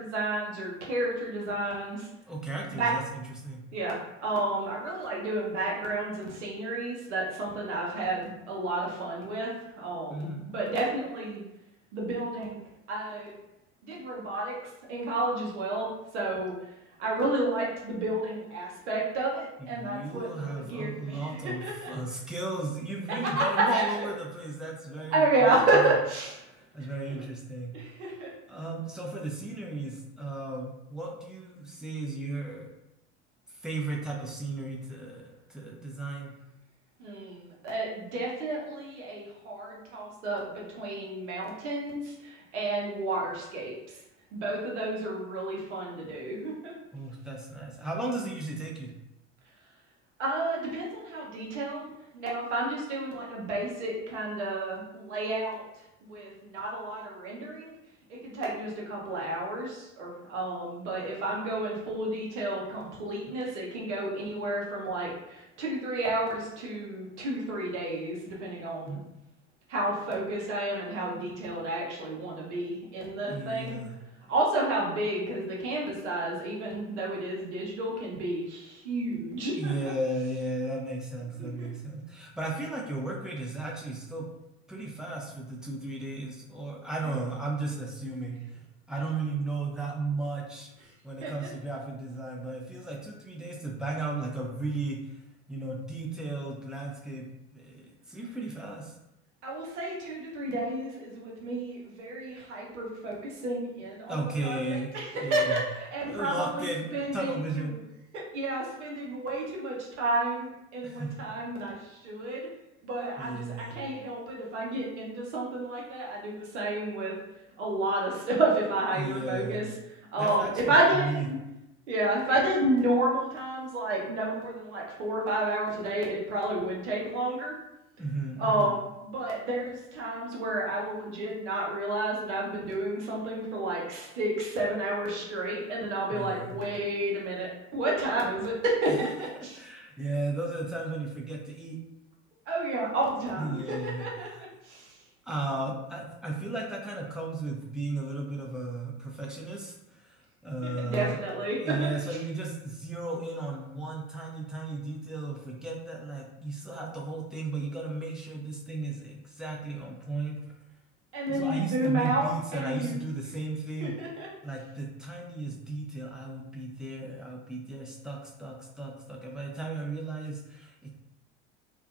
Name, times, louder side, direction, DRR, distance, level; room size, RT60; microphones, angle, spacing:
voice 1, 0.0-2.1 2.7-2.9 3.7-11.4 11.9-12.6 12.9-13.3 13.8-14.6 14.9-16.6 17.0-21.9 23.1-23.4 23.7-24.1 25.1-26.4 27.7-28.3 37.0-44.0 44.3-46.7 50.2-55.6 56.0-57.7 58.1-69.0 69.7-73.8 74.3-79.9 81.4-81.7 87.0-87.2 91.2-91.5 99.4-107.8 108.1-112.5 112.8-117.2 117.6-119.7 120.1-121.4 121.9-127.6 128.4-139.1 142.5-145.0 150.6-151.8 152.1-152.2 161.1-162.9 163.8-164.3, right 2 dB, 75° right, -2 dB, 0.7 m, -31 dB
voice 2, 2.3-3.6 10.1-10.5 19.6-25.9 26.4-27.7 28.5-32.7 33.5-36.3 46.9-48.9 68.9-69.1 73.2-73.9 79.5-84.3 84.7-95.2 95.5-97.3 97.5-98.9 104.1-104.9 105.2-105.6 106.1-107.8 110.8-111.3 113.2-113.7 118.9-119.6 120.2-121.3 128.0-128.8 136.1-136.6 138.9-139.3 139.6-141.8 143.4-144.4 145.3-151.2 151.6-160.5 161.3-163.9 164.4-170.9, right 2 dB, ahead, -2 dB, 0.5 m, -35 dB
2.5 x 2.2 x 2.4 m, 0.89 s
figure-of-eight pair, 65°, 35 cm